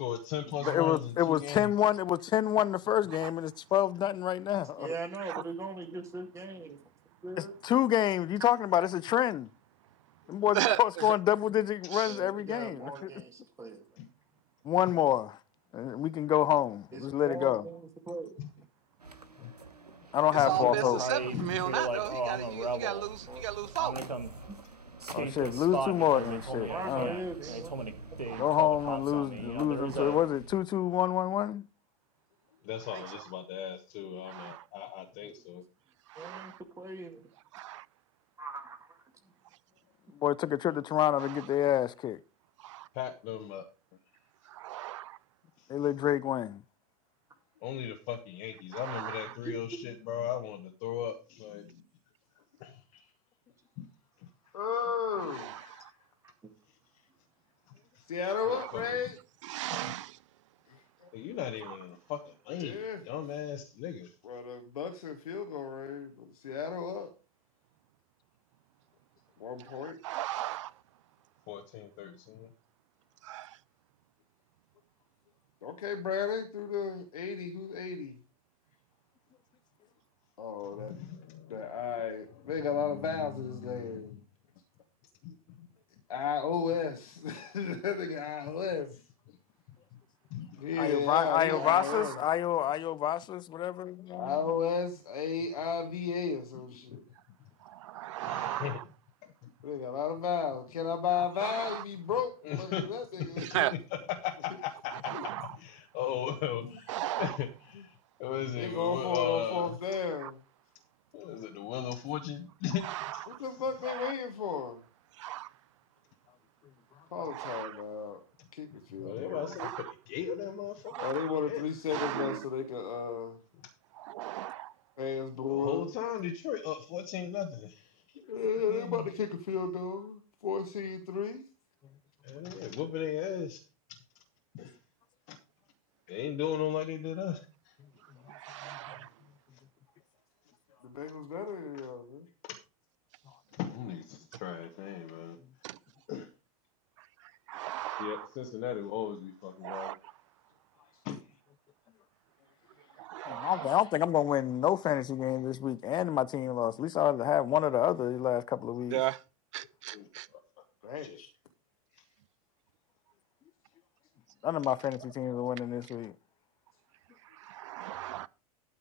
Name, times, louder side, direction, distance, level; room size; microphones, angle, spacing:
voice 1, 0.0-1.7 14.0-14.1 18.4-18.5 19.4-19.5 21.3-21.6 29.9-30.0 32.6-35.6 43.0-43.6 45.6-45.7 47.6-51.8 52.6-52.7 53.8-53.9 57.9-58.0 58.5-58.8 61.1-64.1 71.5-72.5 80.7-81.7 82.9-83.0 83.6-84.0 85.6-85.7 90.3-90.6 98.2-98.8 99.4-99.5 102.4-102.9 103.2-103.6 104.2-105.1 105.6-107.5 107.7-107.9 108.2-109.7 111.1-113.2 119.0-121.1 121.5-121.6 125.5-127.9 128.7-129.1 132.2-133.6 134.5-134.7 135.3-135.4 136.1-137.4 142.4-142.5 143.5-145.4 146.1-146.2 148.0-149.9 151.0-151.2 159.9-160.0 161.0-161.2, left 10 dB, 45° left, 1.3 m, -37 dB
voice 2, 0.6-4.9 7.4-9.5 10.3-13.1 14.6-15.4 15.7-17.6 20.1-21.0 25.1-27.1 28.4-31.6 40.2-42.2 45.7-46.6 90.8-94.4 138.7-138.8 153.3-159.0 164.4-166.1, left 12 dB, 25° left, 0.5 m, -28 dB
voice 3, 4.8-6.8 7.2-7.5 12.1-13.8 16.9-18.4 23.3-23.4 24.5-24.6 26.6-27.7 35.2-35.3 36.2-37.3 38.4-39.0 49.4-49.6 56.2-56.3, right 3 dB, 15° right, 2.0 m, -40 dB
voice 4, 10.5-11.1 11.9-12.2 20.3-24.0 26.0-26.4 27.4-27.6 28.3-28.6 29.8-30.2 32.8-33.3 34.3-34.7 36.1-36.6 37.5-37.9 41.2-41.5 44.4-45.2 48.7-49.4 55.2-55.9 58.3-58.9 59.4-60.2 61.6-61.8 69.6-70.8 73.2-73.6 91.5-92.2 97.6-98.8 101.1-101.8 103.4-103.7 104.9-105.6 106.9-107.4 110.2-110.3 112.8-113.4 113.8-114.1 115.1-115.5 117.2-117.8 119.3-119.9 120.9-121.4 121.9-122.5 123.9-124.7 138.0-139.1 144.3-144.4 145.6-145.8 147.5-148.3 149.6-150.1 152.9-153.8 158.9-159.2 159.5-160.3 165.9-166.0 167.2-168.3, right 15 dB, 55° right, 0.5 m, -37 dB
Do a Kickflip, 19.0-30.5, right 3 dB, 85° right, 1.1 m, -37 dB
voice 5, 54.5-55.9 58.1-59.2 62.5-63.0 64.2-67.1 69.4-70.0 75.6-78.1 80.4-81.0 81.5-84.2 86.1-88.9 90.6-92.2 94.2-97.0 99.6-103.7 105.1-105.2 106.6-106.8 107.7-107.8 108.6-110.4 113.3-114.8 117.1-118.2 118.5-119.5 121.0-123.4 125.0-125.9 128.3-131.4 140.8-142.3 160.8-161.3, left 7 dB, 70° left, 1.4 m, -34 dB
12.5 x 5.6 x 5.0 m
figure-of-eight pair, 85°, 20 cm